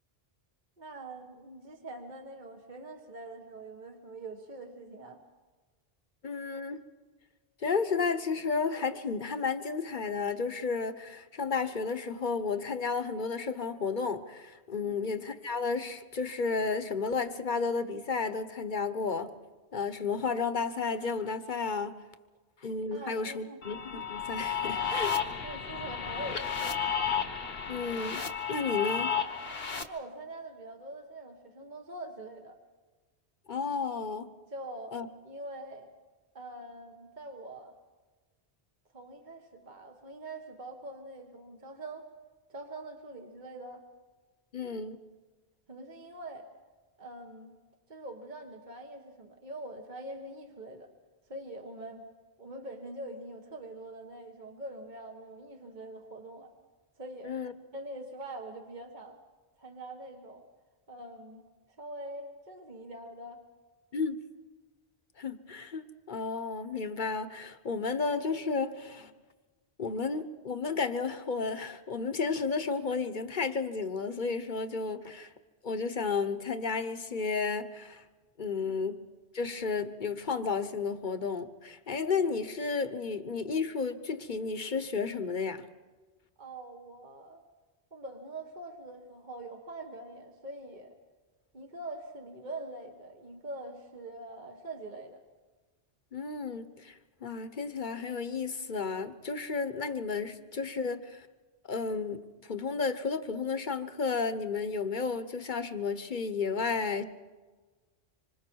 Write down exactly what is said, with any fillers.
那你之前的那种学生时代的时候，有没有什么有趣的事情啊？嗯，学生时代其实还挺还蛮精彩的，就是上大学的时候，我参加了很多的社团活动，嗯，也参加了是就是什么乱七八糟的比赛都参加过，呃，什么化妆大赛、街舞大赛啊，嗯，还啊，有什么那比赛，那听起来好有趣啊！嗯，那你呢？那我参加的比较多的是那种学生工作之类的，哦，就嗯因为呃，在我从一开始吧，从一开始包括那种招生、招生的助理之类的，嗯可能是因为，嗯，就是我不知道你的专业是什么，因为我的专业是艺术类的，所以我们我们本身就已经有特别多的那种各种各样的那种艺术之类的活动了，所以嗯在那个之外，我就比较想参加那种，嗯，稍微正经一点的，哦，明白了。我们呢，就是我们我们感觉我我们平时的生活已经太正经了，所以说就我就想参加一些嗯，就是有创造性的活动。哎，那你是你你艺术具体你是学什么的呀？哦，我我本科硕士的时候有换专业，所以一个是理论类的，一个是设计类的。嗯，哇，听起来很有意思啊！就是那你们是就是，嗯，普通的除了普通的上课，你们有没有就像什么去野外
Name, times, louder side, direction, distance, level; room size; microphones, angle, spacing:
voice 1, 0.8-5.2 14.8-15.1 22.9-23.6 25.4-27.0 29.9-32.6 34.5-35.0 35.2-35.9 36.3-37.7 38.9-42.1 42.5-43.9 45.7-46.5 47.0-47.6 47.9-50.9 51.3-52.1 52.4-56.5 57.0-57.3 57.7-59.2 59.6-60.5 60.9-61.5 61.8-63.4 78.6-78.9 86.4-87.4 87.9-91.0 91.5-95.2 100.3-100.5, right 2 dB, 50° right, 1.7 m, -44 dB
voice 2, 6.2-6.8 7.6-19.4 19.7-22.0 22.6-25.2 27.7-28.2 28.5-29.2 33.5-34.3 34.9-35.1 44.5-45.0 57.2-57.5 63.9-64.2 65.2-69.1 69.8-75.3 75.6-78.0 78.4-79.0 79.3-85.7 96.1-101.3 101.7-107.0, left 4 dB, 50° left, 1.3 m, -32 dB
sound 1, 23.6-29.8, left 7 dB, 70° left, 1.6 m, -33 dB
26.5 x 25.5 x 4.7 m
omnidirectional pair, 1.0 m